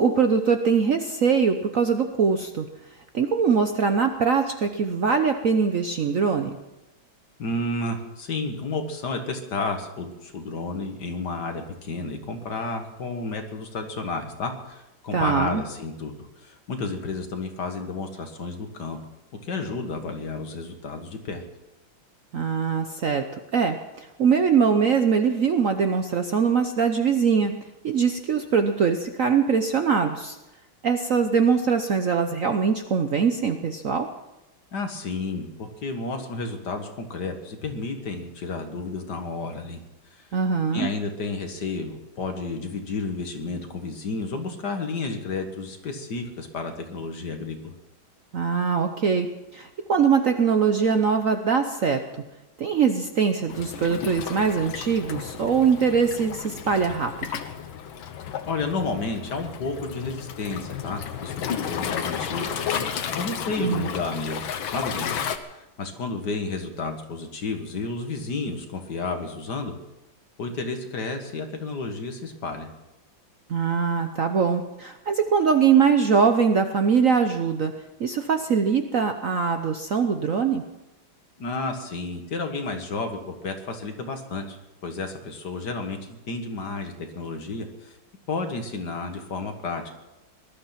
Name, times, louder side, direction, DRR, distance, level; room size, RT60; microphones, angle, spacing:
voice 1, 0.0-2.7 3.1-6.6 15.1-15.6 22.3-23.2 23.5-27.5 27.8-30.4 30.8-34.1 40.3-40.9 48.3-52.2 52.6-57.3 63.6-63.8 73.5-77.7 78.0-80.6, right 6 dB, 55° right, 7 dB, 1.0 m, -22 dB
voice 2, 7.4-19.0 19.4-21.4 34.7-39.8 40.1-40.2 40.7-47.7 58.5-64.4 64.7-69.7 70.4-72.7 81.4-84.6 84.8-86.0 86.3-88.0 88.3-89.8, left 3 dB, 55° left, 5 dB, 2.2 m, -31 dB
Waves surf, 53.5-65.4, left 8 dB, 80° left, 1.8 m, -33 dB
19.5 x 12.0 x 5.9 m, 0.97 s
omnidirectional pair, 2.2 m